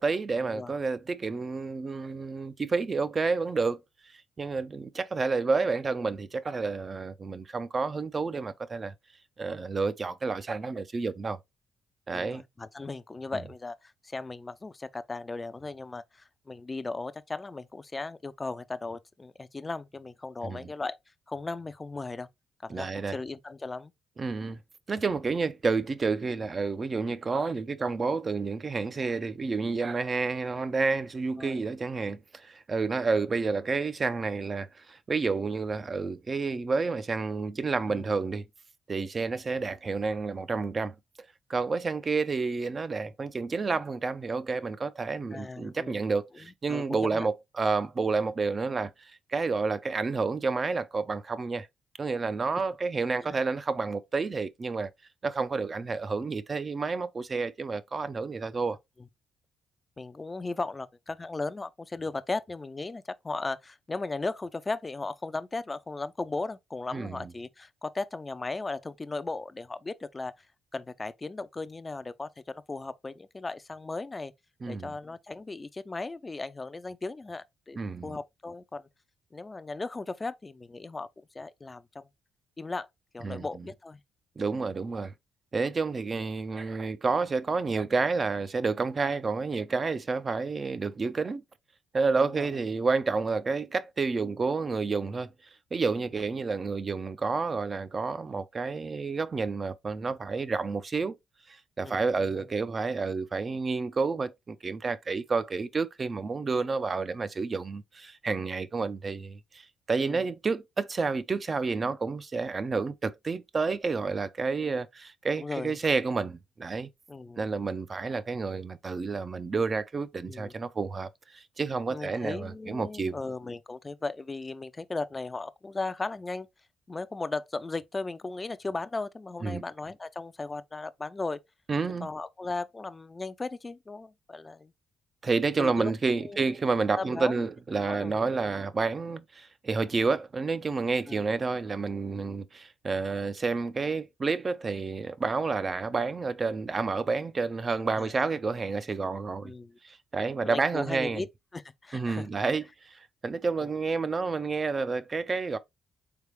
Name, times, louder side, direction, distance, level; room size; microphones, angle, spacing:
voice 1, 0.0-3.8 4.1-8.9 9.4-11.4 12.1-12.4 20.4-20.7 22.7-23.2 24.2-24.6 24.9-38.4 38.9-41.0 41.5-51.7 52.0-54.9 55.2-58.8 66.9-67.3 74.6-74.9 77.8-78.2 83.2-83.6 84.4-85.1 85.5-91.4 91.9-95.3 95.7-101.2 101.5-116.9 117.4-123.2 129.4-129.6 131.7-132.1 135.2-149.5 149.8-151.2 151.9-155.6, right 4 dB, 35° right, 0.4 m, -30 dB
voice 2, 12.1-21.0 21.3-22.3 22.6-23.9 31.4-31.6 37.9-38.0 45.3-46.0 46.7-47.3 53.1-53.4 60.0-70.3 70.7-74.3 74.7-78.8 79.3-82.1 82.6-82.9 83.1-84.0 92.2-92.5 101.8-102.4 110.0-110.2 115.4-115.8 117.1-117.5 120.3-120.5 121.9-126.5 126.9-131.4 132.0-134.7 135.6-135.9 136.2-136.5 137.0-137.4 137.9-138.2 141.1-141.2 148.0-148.1 149.4-149.8 150.4-151.3 151.5-152.3 153.6-153.7, left 3 dB, 25° left, 0.4 m, -37 dB
3.9 x 3.4 x 3.0 m
cardioid pair, 90°, 0 cm